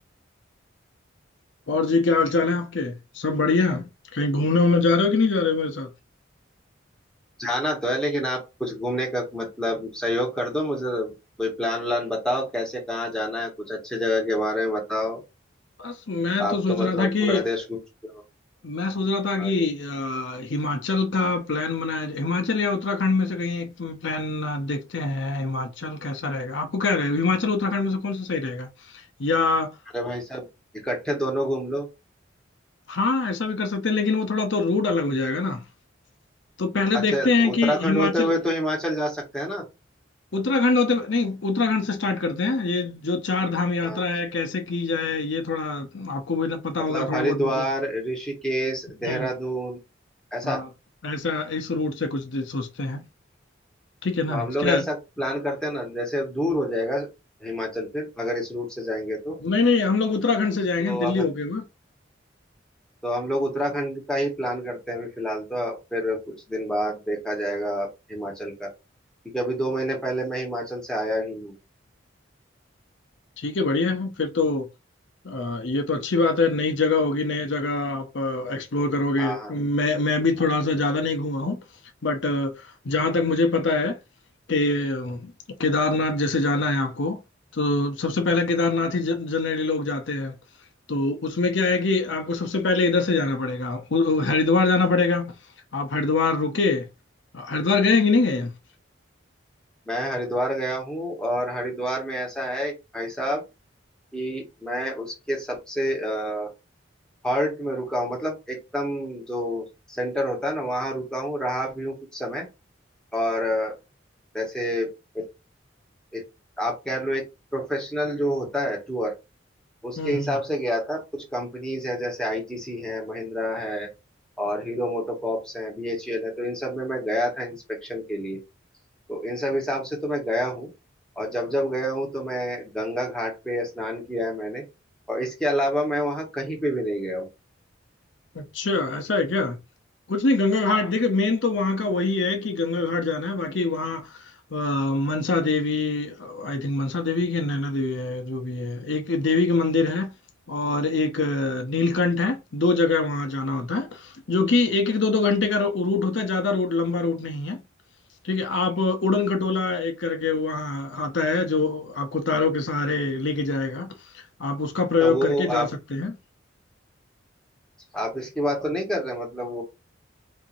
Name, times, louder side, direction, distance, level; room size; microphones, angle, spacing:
voice 1, 1.7-5.9 15.8-17.4 18.6-28.7 29.2-29.7 32.9-35.6 36.6-38.3 40.3-47.6 49.0-49.3 50.4-50.7 51.0-53.0 54.0-54.9 59.4-61.6 73.4-74.7 75.2-81.6 82.0-84.0 84.5-85.3 85.6-87.2 87.5-90.3 90.9-95.3 95.7-96.9 97.3-98.5 120.0-120.4 138.3-139.6 140.1-150.1 150.5-157.6 158.2-163.9 164.1-166.2, left 3 dB, 75° left, 0.7 m, -24 dB
voice 2, 7.4-15.2 16.4-18.2 19.4-19.7 29.9-30.4 30.7-31.9 36.9-39.7 43.8-44.0 46.9-49.8 50.3-50.6 54.3-57.1 57.4-59.4 60.8-61.2 63.0-68.7 69.3-71.5 79.2-79.5 99.9-103.4 104.1-106.5 107.2-112.5 113.1-113.7 114.3-114.9 115.1-115.2 116.1-116.2 116.6-117.2 117.5-119.1 119.8-123.9 124.4-128.4 129.1-130.7 131.2-134.6 135.1-137.3 140.7-140.9 165.0-165.7 167.9-169.6, equal, 5° left, 1.3 m, -28 dB
4.4 x 2.7 x 2.6 m
head